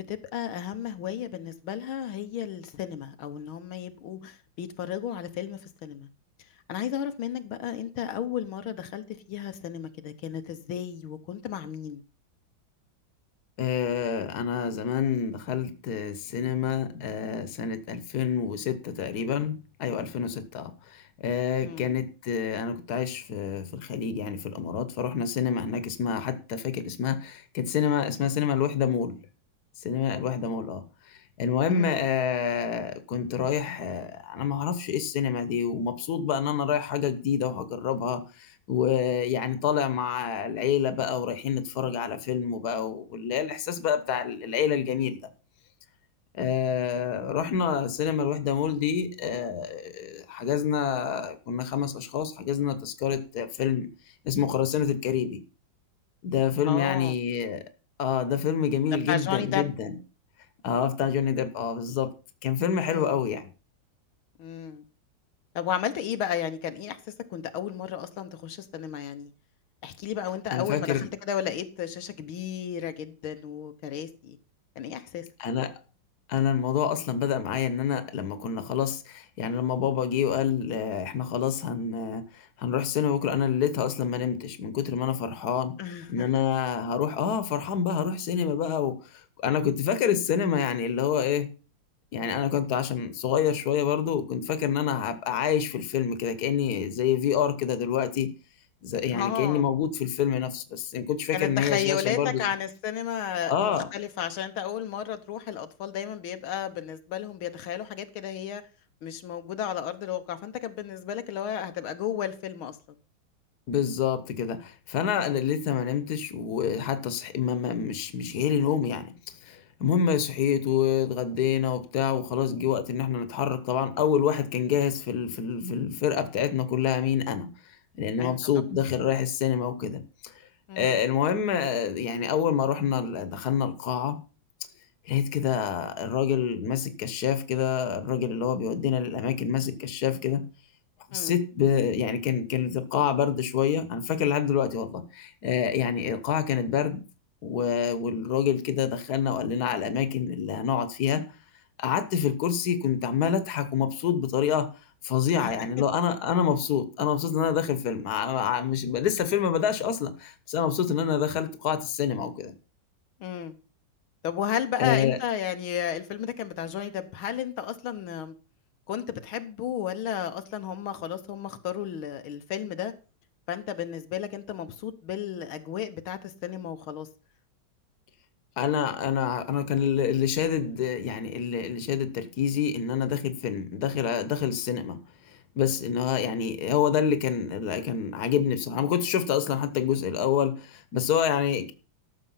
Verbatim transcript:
بتبقى أهم هواية بالنسبة لها هي السينما، أو إن هُم يبقوا بيتفرّجوا على فيلم في السينما. أنا عايزة أعرف منّك بقى أنت أول مرّة دخلت فيها سينما كده كانت إزاي وكنت مع مين؟ آآ أنا زمان دخلت السينما آآ سنة ألفين وستة تقريبًا، أيوه ألفين وستة آه. آآ إمم. كانت آه أنا كنت عايش في في الخليج يعني في الإمارات، فرُحنا سينما هناك اسمها حتى فاكر اسمها، كانت سينما اسمها سينما الوحدة مول، سينما الوحدة مول آه. المهم إمم. آآ كنت رايح آه أنا ما أعرفش إيه السينما دي، ومبسوط بقى إن أنا رايح حاجة جديدة وهاجرّبها، ويعني طالع مع العيلة بقى ورايحين نتفرّج على فيلم وبقى واللي هي الإحساس بقى بتاع ال العيلة الجميل ده. آآ رُحنا سينما الوحدة مول دي آآ حجزنا كُنّا خمس أشخاص، حجزنا تذكرة فيلم اسمه قراصنة الكاريبي، ده فيلم آه. يعني آه، ده فيلم ده جميل بتاع جدًا، جوني ديب. جدًا. آه، بتاع جوني ديب آه بالضبط، كان فيلم حلو إمم. أوي يعني. إمم. طب وعملت إيه بقى، يعني كان إيه إحساسك وأنت أول مرّة أصلًا تخش السينما يعني؟ احكِ لي بقى وأنت أنا أول ما دخلت فاكر كده ولقيت شاشة كبيرة جدًا وكراسي، كان إيه إحساسك؟ أنا أنا الموضوع أصلًا بدأ معايا إن أنا لمّا كنا خلاص يعني لمّا بابا جه وقال آه، إحنا خلاص هن هنروح السينما بكرة، أنا ليلتها أصلًا ما نمتش من كتر ما أنا فرحان إن أنا هاروح آه، فرحان بقى هاروح سينما بقى و أنا كنت فاكر السينما يعني اللي هو إيه، يعني أنا كنت عشان صغير شوية برضه، كنت فاكر إن أنا هابقى عايش في الفيلم كده، كإني زي في آر كده دلوقتي، ز يعني كإني آه. موجود في الفيلم نفسه، بس ما كنتش فاكر كانت إن هي شاشة تخيلاتك برضه. عن السينما آه. مختلفة، عشان أنت أول مرّة تروح الأطفال دايمًا بيبقى بالنسبة لهم بيتخيلوا حاجات كده هي مش موجودة على أرض الواقع، فأنت كان بالنسبة لك اللي هو هتبقى جوّه الفيلم أصلًا. بالضبط كده. فأنا ل لسه ما نمتش وحتى صح ما ما مش مش جاي لي نوم يعني. المهم صحيت واتغدينا وبتاع وخلاص جه وقت إن إحنا نتحرك طبعًا، أول واحد كان جاهز في ال في ال في الفرقة بتاعتنا كلّها مين؟ أنا، لإني أنت مبسوط طبعًا. داخل رايح السينما وكده. آآ إمم. المهم آه، يعني أول ما رُحنا ال دخلنا القاعة، لقيت كده الراجل ماسك كشّاف كده، الراجل اللي هو بيودينا للأماكن ماسك كشّاف كده، إمم. وحسّيت ب يعني كان كانت القاعة برد شوية، أنا فاكر لحد دلوقتي والله، آآ يعني القاعة كانت برد و والراجل كده دخّلنا وقال لنا على الأماكن اللي هنقعد فيها، قعدت في الكرسي كنت عمّال أضحك ومبسوط بطريقة فظيعة، يعني اللي هو أنا أنا مبسوط، أنا مبسوط إن أنا داخل فيلم ع ع مش لسه الفيلم ما بدأش أصلًا، بس أنا مبسوط إن أنا دخلت قاعة السينما وكده. إمم. طب وهل بقى آآ أنت يعني الفيلم ده كان بتاع جوني ديب، هل أنت أصلًا كنت بتحبه والّا أصلًا هم خلاص هم اختاروا ال الفيلم ده، فأنت بالنسبة لك أنت مبسوط بالأجواء بتاعة السينما وخلاص؟ أنا أنا أنا كان ال اللي شادد يعني ال اللي شادد تركيزي إن أنا داخل فيلم، داخل داخل السينما، بس إن هو يعني هو ده اللي كان اللي كان عاجبني بصراحة، أنا ما كنتش شُفت أصلًا حتى الجزء الأول، بس هو يعني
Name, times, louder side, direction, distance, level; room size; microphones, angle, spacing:
voice 1, 0.0-6.1 6.7-12.0 21.6-21.9 31.7-32.0 56.7-57.2 59.1-59.7 62.9-63.2 64.4-64.8 65.6-69.3 69.8-74.4 74.8-75.3 85.8-86.3 99.1-99.7 101.3-108.6 109.0-112.8 115.2-115.4 128.2-128.4 130.7-131.0 141.1-141.4 155.3-155.7 163.2-163.5 164.2-168.3 168.9-172.9 173.5-177.1, left 10 dB, 90° left, 1.9 m, -33 dB
voice 2, 13.6-29.2 29.8-30.8 31.4-45.2 46.4-53.9 54.2-55.4 56.2-57.6 58.0-59.9 60.6-62.1 62.4-63.5 70.5-71.1 75.4-75.7 76.3-82.2 82.6-85.8 86.1-89.0 89.4-91.5 92.1-98.3 98.8-102.5 103.5-103.9 113.7-127.5 127.9-130.3 130.8-134.2 135.1-140.4 141.1-147.0 147.4-151.2 151.8-154.7 155.0-162.5 164.8-165.2 178.6-185.0 185.5-191.7, left 8 dB, 55° left, 1.5 m, -27 dB
13.5 x 6.8 x 5.6 m
omnidirectional pair, 2.2 m